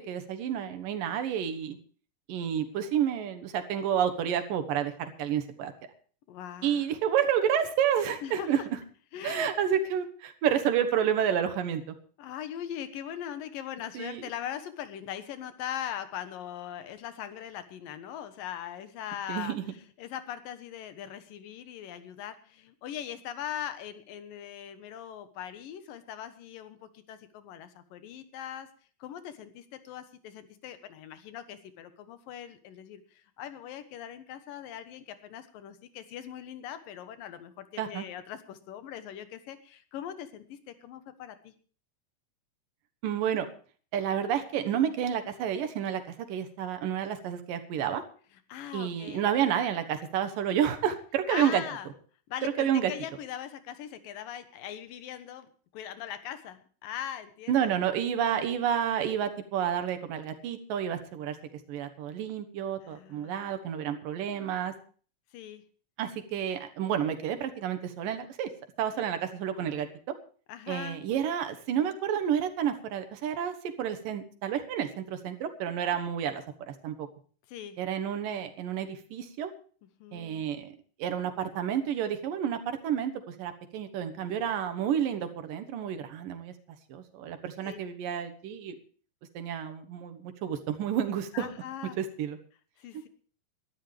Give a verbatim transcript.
quedes allí, no hay no hay nadie y y pues sí me o sea, tengo autoridad como para dejar que alguien se pueda quedar. Guau. Y dije: "Bueno, gracias". Así que me resolvió el problema del alojamiento. Ay, oye, qué buena onda y qué buena suerte. Sí. La verdad, superlinda. Ahí se nota cuando es la sangre latina, ¿no? O sea, esa Sí. esa parte así de de recibir y de ayudar. Oye, ¿y estaba en en el mero París o estaba así un poquito así como a las afueritas? ¿Cómo te sentiste tú así? ¿Te sentiste? Bueno, me imagino que sí, pero ¿cómo fue el el decir: "Ay, me voy a quedar en casa de alguien que apenas conocí, que sí es muy linda, pero bueno, a lo mejor Ajá. tiene otras costumbres", o yo qué sé? ¿Cómo te sentiste? ¿Cómo fue para ti? Mm, bueno, eh, la verdad es que no me quedé en la casa de ella, sino en la casa que ella estaba en una de las casas que ella cuidaba, Ah, y no okey. había nadie en la casa, estaba solo yo. Creo que había un Ah, gatito, vale, creo que había un pensé que ella gatito. cuidaba esa casa y se quedaba ahí ahí viviendo, cuidando la casa. Ah, No, entiendo. no, no, iba iba iba tipo a darle de comer al gatito, iba a asegurarse que estuviera todo limpio, todo Ah. acomodado, que no hubieran problemas. Sí. Así que, ah, bueno, me quedé prácticamente sola en la sí, estaba sola en la casa solo con el gatito, eh, Ajá. y era, si no me acuerdo, no era tan afuera de o sea, era así por el cen tal vez no en el centro, centro, pero no era muy a las afueras tampoco. Sí. Era en un, eh, en un edificio, Ujú. eh, era un apartamento, y yo dije: "Bueno, un apartamento, pues será pequeño y todo". En cambio, era muy lindo por dentro, muy grande, muy espacioso. La persona que Sí. vivía allí, pues tenía mu mucho gusto, muy buen gusto, mucho Ajá. estilo. Sí, sí.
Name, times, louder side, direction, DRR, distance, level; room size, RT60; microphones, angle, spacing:
voice 1, 0.0-1.8 2.3-5.7 6.6-8.6 9.2-11.8 13.9-14.2 19.3-19.6 37.8-38.0 43.0-43.5 43.9-48.0 48.7-51.6 52.4-52.9 57.5-61.4 61.7-64.7 66.0-68.5 68.8-69.9 70.7-77.1 77.8-79.5 80.1-86.5 86.9-88.7 89.3-91.5 92.0-92.4, right 9 dB, 80° right, 7 dB, 3.0 m, -30 dB
voice 2, 6.3-6.9 8.2-8.7 9.1-9.5 12.2-19.6 20.0-28.7 29.0-41.5 48.5-49.2 51.3-51.9 52.3-57.7 62.8-63.5 65.3-65.6 70.5-71.0 77.5-77.8 80.0-80.4 87.6-87.8 91.3-92.0 92.8-93.1, left 10 dB, 90° left, 10 dB, 2.9 m, -40 dB
20.5 x 13.0 x 3.4 m, 0.42 s
omnidirectional pair, 3.8 m